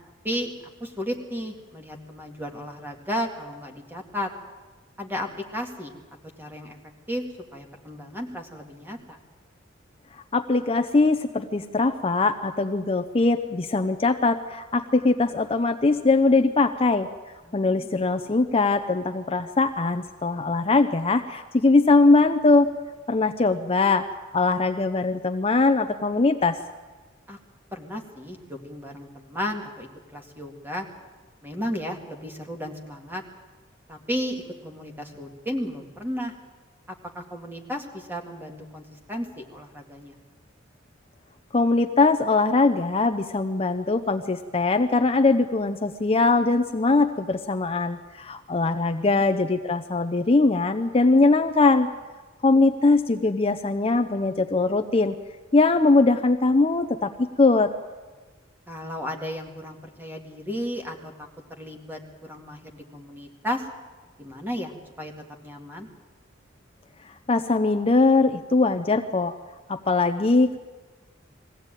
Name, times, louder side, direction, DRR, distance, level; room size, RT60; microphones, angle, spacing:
voice 1, 0.8-4.3 5.0-5.9 6.4-6.8 7.1-7.2 7.5-9.2 17.4-17.9 27.3-27.4 27.7-30.9 31.4-33.2 33.9-36.3 37.1-40.1 49.0-49.2 58.7-63.6 64.2-64.7 65.0-65.1 65.4-65.9, equal, 10° right, 2 dB, 2.1 m, -34 dB
voice 2, 10.3-17.1 17.5-22.7 23.1-24.0 24.3-26.6 41.5-51.9 52.4-55.1 55.5-57.7 67.3-69.3 69.7-70.6, left 3 dB, 30° left, 7 dB, 0.6 m, -21 dB
21.0 x 16.0 x 9.0 m, 1.3 s
head